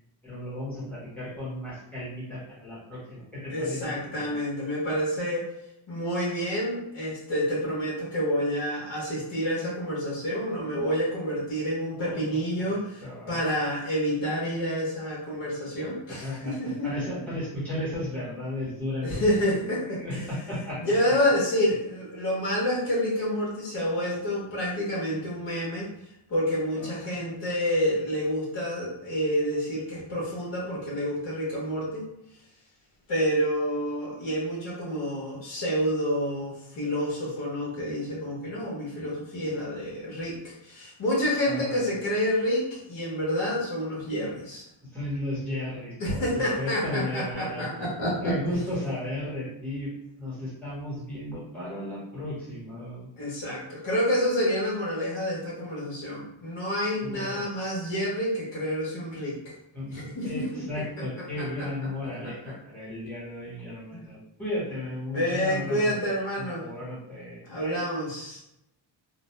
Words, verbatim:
pero luego vamos a platicar con más calmita para la próxima. ¿Qué te parece? Exactamente, me parece muy bien. Este, te prometo que voy a asistir a esa conversación, no me voy a convertir en un pepinillo Ah, para evitar ir a esa conversación. Exactamente, para esa para escuchar esas verdades duras de Yo debo decir, lo malo es que Rick and Morty se ha vuelto prácticamente un meme porque mucha gente le gusta eh, decir que es profunda porque le gusta Rick and Morty, pero y hay mucho como pseudo filósofo, ¿no? Que dice como que no, mi filosofía es la de Rick. Mucha gente que Ajá. se cree Rick y en verdad son unos Jerrys. Son los Jerrys, por supuesto, Mariana. Qué gusto saber de ti. Nos estamos viendo para la próxima. Exacto. Creo que eso sería la moraleja de esta conversación. No hay nada Yes. más Jerry que creerse un Rick. Exacto, qué gran moraleja para el día de hoy, mi hermano. Cuídate, muchos Eh, abrazos cuídate, hermano. fuertes. Hablamos.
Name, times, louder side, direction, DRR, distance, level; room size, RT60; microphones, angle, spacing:
voice 1, 0.2-4.3 12.0-13.4 16.1-20.8 26.7-27.0 41.5-41.9 44.9-47.6 48.2-53.1 57.0-57.4 59.7-60.0 60.2-65.9 66.4-67.8, left 1 dB, 5° left, -9 dB, 1.3 m, -35 dB
voice 2, 3.5-5.5 5.9-16.9 19.0-20.3 20.8-25.9 26.3-32.1 33.1-44.6 46.0-48.7 53.2-59.5 59.9-60.6 61.4-61.7 63.9-64.1 65.1-66.6 67.4-68.4, equal, 65° left, -5 dB, 1.1 m, -28 dB
2.5 x 2.2 x 3.2 m, 0.83 s
wide cardioid pair, 170°, 48 cm